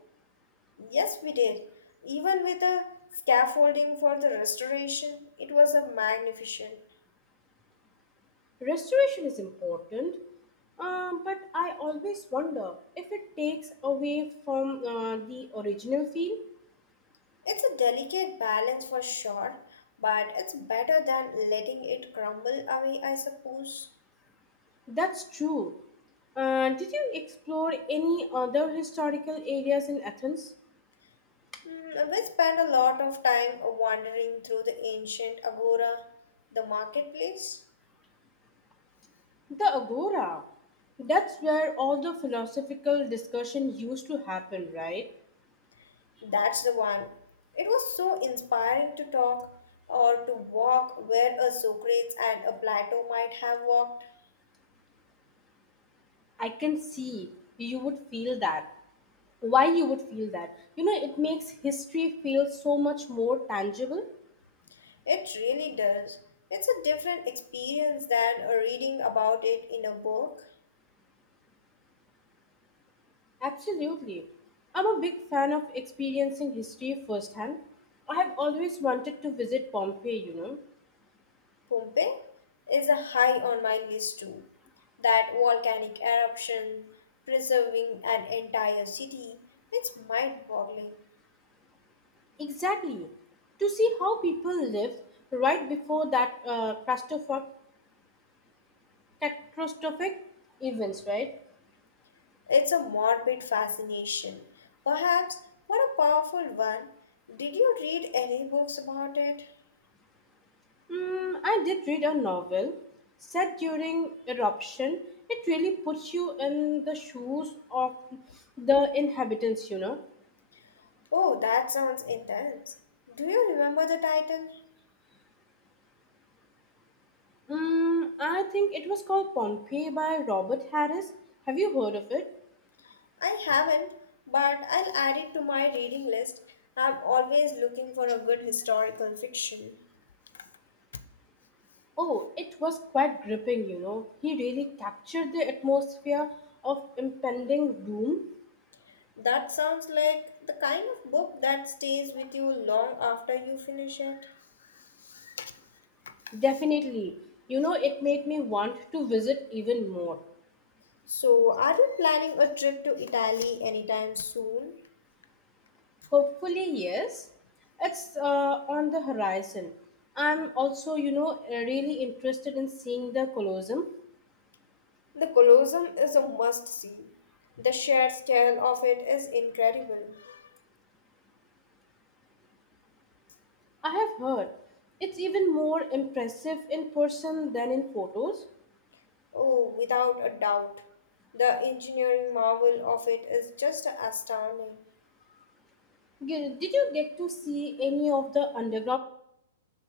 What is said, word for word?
Yes, we did. Even with the scaffolding for the restoration, it was a magnificent. Restoration is important, um, but I always wonder if it takes away from uh, the original feel. It's a delicate balance for sure, but it's better than letting it crumble away, I suppose. That's true. Uh, did you explore any other historical areas in Athens? Mm, we spent a lot of time wandering through the ancient agora, the marketplace. The Agora. That's where all the philosophical discussion used to happen, right? That's the one. It was so inspiring to talk or to walk where a Socrates and a Plato might have walked. I can see you would feel that. Why you would feel that? You know, it makes history feel so much more tangible. It really does. It's a different experience than reading about it in a book. Absolutely. I'm a big fan of experiencing history firsthand. I have always wanted to visit Pompeii, you know. Pompeii is a high on my list too. That volcanic eruption, preserving an entire city, it's mind boggling. Exactly. To see how people lived right before that uh, catastrophic, catastrophic events, right? It's a morbid fascination. Perhaps what a powerful one. Did you read any books about it? Mm, I did read a novel set during eruption. It really puts you in the shoes of the inhabitants, you know. Oh, that sounds intense. Do you remember the title? Mm, I think it was called Pompeii by Robert Harris. Have you heard of it? I haven't, but I'll add it to my reading list. I'm always looking for a good historical fiction. Oh, it was quite gripping, you know. He really captured the atmosphere of impending doom. That sounds like the kind of book that stays with you long after you finish it. Definitely. You know, it made me want to visit even more. So, are you planning a trip to Italy anytime soon? Hopefully, yes. It's uh, on the horizon. I'm also, you know, uh, really interested in seeing the Colosseum. The Colosseum is a must see. The sheer scale of it is incredible. I have heard it's even more impressive in person than in photos. Oh, without a doubt. The engineering marvel of it is just astounding. Ge- Did you get to see any of the underground?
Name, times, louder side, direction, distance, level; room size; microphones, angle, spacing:
voice 1, 0.8-1.7 2.0-2.9 3.3-6.8 17.5-19.6 20.0-23.9 31.6-36.0 36.5-37.6 46.2-47.1 47.5-49.4 49.9-54.1 65.1-66.2 66.5-70.3 81.7-82.2 82.7-84.4 85.0-86.9 87.3-89.4 89.7-90.9 102.5-104.4 104.9-105.4 105.7-106.9 107.3-109.5 121.1-122.7 123.1-124.6 133.2-133.9 134.3-136.3 136.8-139.8 149.2-154.3 155.1-155.5 161.1-164.8 175.1-177.1 177.6-180.4 189.3-190.8 191.3-194.8, left 7 dB, 85° left, 0.5 m, -27 dB
voice 2, 8.6-10.2 10.8-16.4 24.9-25.7 26.4-30.5 39.6-40.4 41.0-45.0 56.4-57.3 57.6-58.6 59.4-60.5 60.8-64.1 73.4-74.3 74.7-77.6 78.1-80.6 92.4-93.1 93.6-95.0 95.3-97.5 99.2-100.2 100.6-101.3 110.9-112.7 113.3-115.0 115.3-117.9 118.3-120.0 127.5-131.1 131.5-132.3 142.0-146.3 146.6-148.2 156.3-157.1 157.5-160.2 166.1-167.2 167.8-169.7 170.2-173.9 183.8-184.5 185.0-188.4 196.2-199.0, left 3 dB, 5° left, 0.5 m, -29 dB
5.8 x 3.6 x 4.7 m
hypercardioid pair, 155°, 0 cm